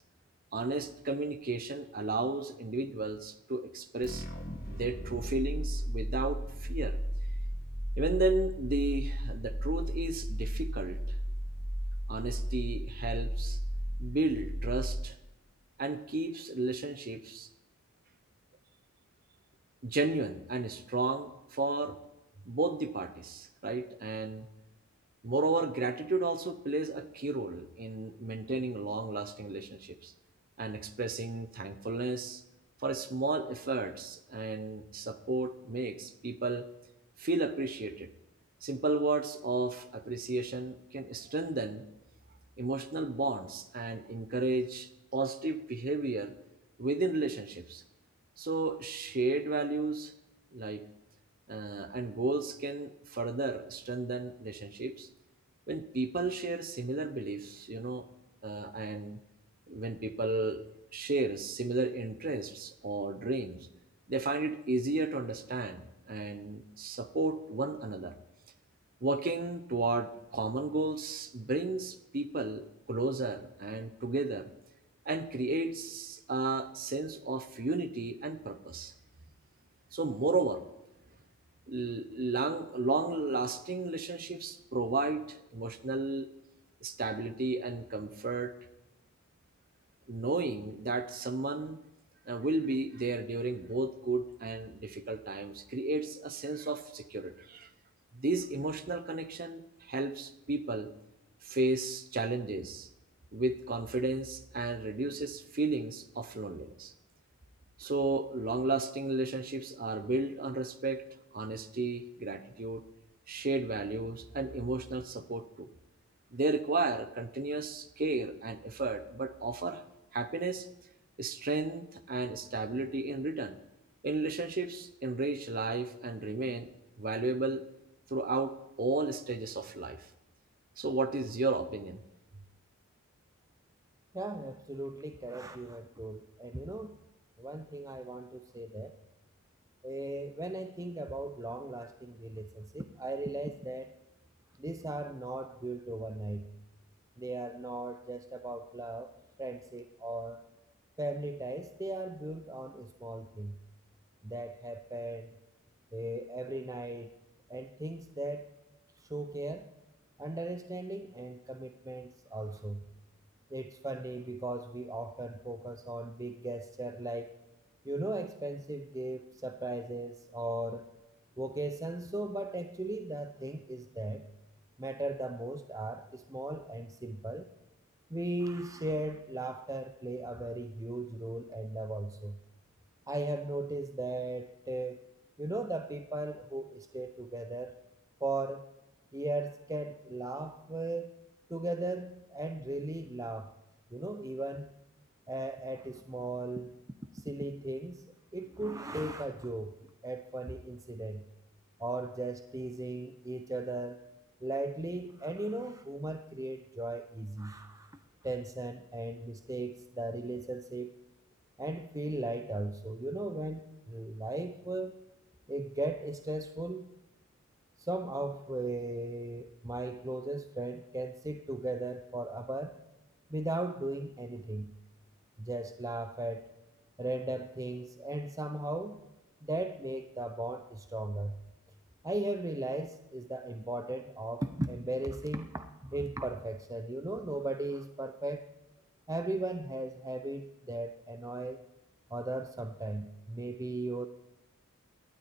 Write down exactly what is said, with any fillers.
Honest communication allows individuals to express their true feelings without fear. Even then, the, the truth is difficult. Honesty helps build trust and keeps relationships genuine and strong for both the parties, right? And moreover, gratitude also plays a key role in maintaining long lasting relationships, and expressing thankfulness for small efforts and support makes people feel appreciated. Simple words of appreciation can strengthen emotional bonds and encourage positive behavior within relationships. So, shared values like uh, and goals can further strengthen relationships when people share similar beliefs, you know, uh, and when people share similar interests or dreams, they find it easier to understand and support one another. Working toward common goals brings people closer and together and creates a sense of unity and purpose. So, moreover, long, long lasting relationships provide emotional stability and comfort, knowing that someone uh, will be there during both good and difficult times creates a sense of security. This emotional connection helps people face challenges with confidence and reduces feelings of loneliness. So, long lasting relationships are built on respect, honesty, gratitude, shared values, and emotional support too. They require continuous care and effort but offer happiness, strength, and stability in return. In relationships, enrich life and remain valuable throughout all stages of life. So, what is your opinion? Yeah, absolutely correct. You have told, and you know, one thing I want to say that uh, when I think about long-lasting relationship, I realize that these are not built overnight. They are not just about love, friendship, or family ties. They are built on small things that happen eh, every night, and things that show care, understanding, and commitments also. It's funny because we often focus on big gesture like you know expensive gifts, surprises, or vocations. So, but actually the thing is that matter the most are small and simple. We shared laughter play a very huge role and love also. I have noticed that uh, you know the people who stay together for years can laugh uh, together and really laugh. You know, even uh, at small silly things, it could take a joke at funny incident or just teasing each other lightly. And you know, humor create joy easy tension and mistakes the relationship and feel light also. You know, when life uh, it get stressful, some of uh, my closest friend can sit together for hour without doing anything, just laugh at random things, and somehow that make the bond stronger. I have realized is the importance of embarrassing imperfection. You know, nobody is perfect. Everyone has habit that annoy others sometimes. Maybe your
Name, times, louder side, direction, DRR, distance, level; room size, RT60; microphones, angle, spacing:
voice 1, 0.5-4.3 4.7-7.0 8.0-11.0 12.1-13.6 14.0-15.2 15.8-17.5 19.8-22.0 22.4-24.5 25.2-30.1 30.6-32.4 32.8-36.7 37.2-38.1 38.6-41.8 42.6-46.3 46.8-47.8 48.4-50.1 50.5-50.8 51.5-55.1 55.7-58.1 58.4-59.2 59.7-60.6 60.9-63.7 64.1-68.1 69.0-74.5 75.0-78.9 79.9-80.6 81.7-86.3 86.8-88.5 90.1-91.8 92.3-97.7 98.1-100.9 101.4-102.9 103.3-106.9 107.8-111.0 111.3-112.8 113.3-115.7 116.3-119.8 120.1-120.7 121.2-123.6 124.0-126.7 127.0-127.6 128.1-130.1 130.8-132.0, right 3 dB, 40° right, 12 dB, 0.9 m, -33 dB
sound 1, 4.0-15.5, equal, 45° left, 2.1 m, -34 dB
voice 2, 134.1-137.0 137.4-138.9 139.8-143.9 144.6-146.5 147.2-149.1 149.4-150.4 151.0-153.6 154.2-155.4 155.9-157.1 157.5-158.5 159.1-159.7 160.2-162.8 163.5-167.3 167.8-170.9 171.4-174.2 174.8-177.5 178.1-182.4 183.1-185.0 185.4-187.8 188.2-188.6 189.1-191.1 191.5-193.5 193.9-194.7 195.3-196.7 197.1-199.7 200.0-201.2 201.8-204.0 204.4-207.9 208.2-210.9 211.6-215.0 215.5-216.9 217.8-222.8 223.3-224.7 225.4-226.5 227.0-229.0 229.4-231.4 232.0-238.5 239.1-241.6 242.1-244.1, right 2 dB, 15° right, 8 dB, 0.7 m, -37 dB
18.5 x 12.0 x 4.4 m, 0.90 s
head